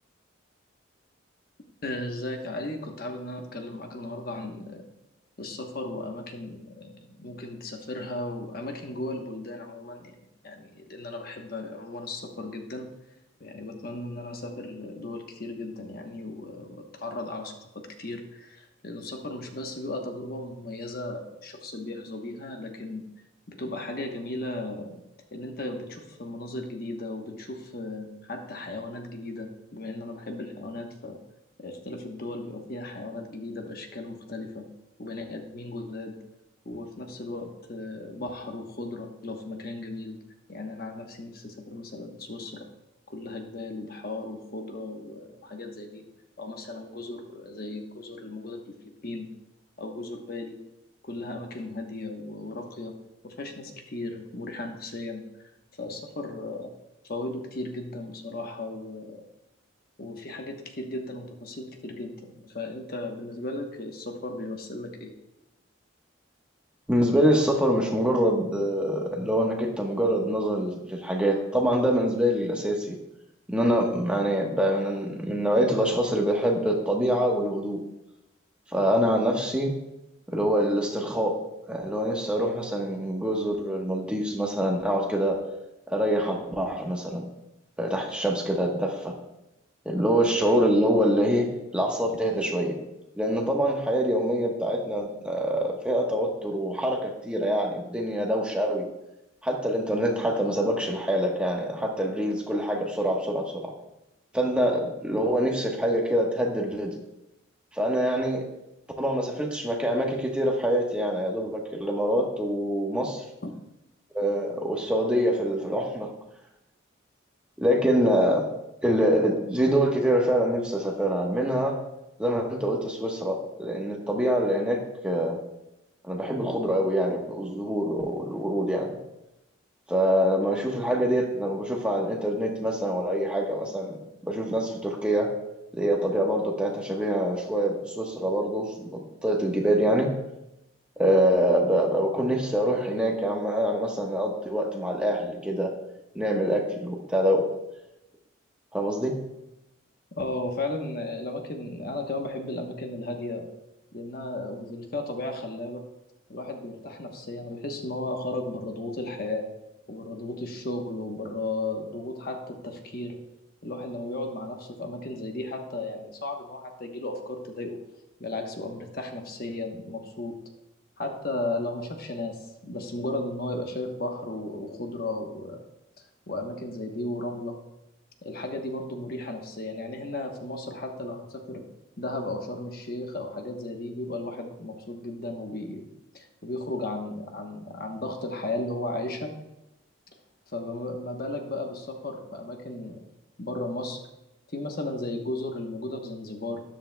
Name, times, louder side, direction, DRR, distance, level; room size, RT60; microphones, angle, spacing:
voice 1, 1.8-4.9 5.4-10.2 10.4-12.9 13.4-23.0 23.5-25.0 25.3-31.2 31.6-34.7 35.0-36.2 36.6-40.2 40.5-42.7 43.1-46.0 46.4-49.3 49.8-50.6 51.0-52.9 53.2-55.2 55.8-56.7 57.0-59.2 60.0-65.1 113.4-113.5 150.2-153.5 153.9-155.8 156.3-159.4 159.9-163.2 163.6-167.8 168.2-170.3 171.0-175.6 176.3-177.5 178.2-181.6 182.0-185.8 186.1-189.3 190.5-193.0 193.4-194.0 194.5-196.6, left 2 dB, 50° left, 3 dB, 1.1 m, -35 dB
voice 2, 66.9-72.9 73.5-77.8 78.7-79.7 80.3-81.4 81.7-85.4 85.9-87.2 87.8-89.1 89.8-92.8 93.2-98.9 99.4-103.6 104.3-106.9 107.7-108.4 109.0-113.2 114.1-116.1 117.6-118.4 118.8-121.7 122.2-125.4 126.0-129.0 129.9-134.0 134.3-135.3 135.7-140.1 141.0-145.7 146.1-147.4 148.7-149.2, equal, 5° right, 0 dB, 1.1 m, -25 dB
13.0 x 10.0 x 2.3 m, 0.91 s
head